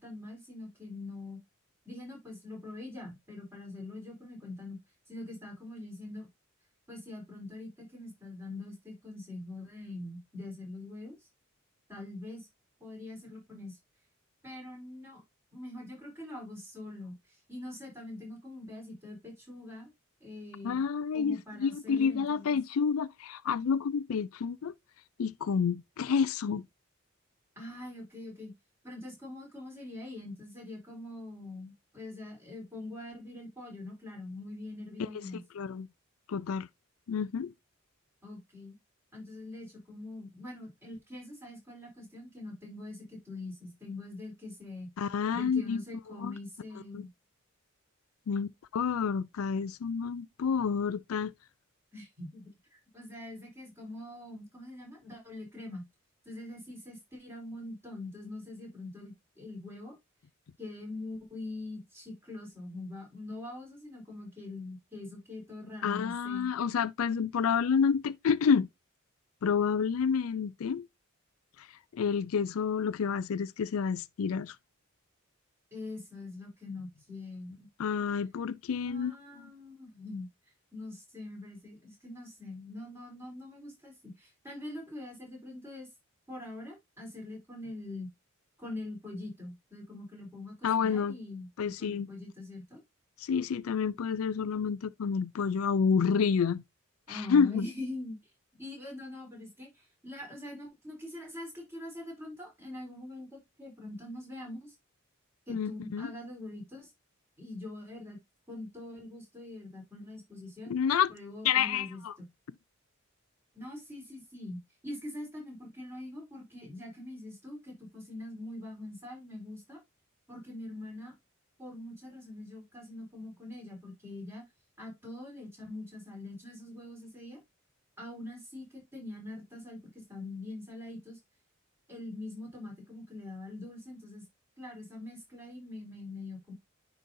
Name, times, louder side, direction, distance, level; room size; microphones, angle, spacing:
voice 1, 0.0-1.4 1.8-4.8 5.1-6.3 6.9-11.3 11.9-12.5 12.8-13.8 14.4-15.2 15.5-19.9 20.2-20.8 21.1-22.6 27.6-28.5 28.8-35.4 38.2-38.7 39.1-44.9 45.3-47.1 51.9-55.9 56.2-60.0 60.6-66.5 75.7-77.7 78.1-78.2 78.8-80.3 80.7-85.9 86.3-88.1 88.6-91.5 91.8-92.8 97.1-98.2 98.6-104.7 105.5-106.9 107.4-108.2 108.5-110.8 111.1-112.3 113.5-119.8 120.3-121.1 121.6-124.4 124.8-127.4 128.0-131.2 131.9-134.2 134.6-136.5, left 2 dB, 10° right, 4.0 m, -43 dB
voice 2, 20.6-24.7 25.2-26.6 35.0-35.2 35.5-35.9 36.3-36.7 37.1-37.5 45.0-45.8 46.2-46.3 46.9-47.0 48.3-51.3 65.8-68.7 69.4-70.9 71.9-74.5 77.8-79.5 90.6-91.2 91.6-92.1 93.2-96.6 97.1-97.7 105.5-106.1 110.7-111.1 111.4-112.1, left 6 dB, 85° left, 0.4 m, -29 dB
10.0 x 4.0 x 2.7 m
head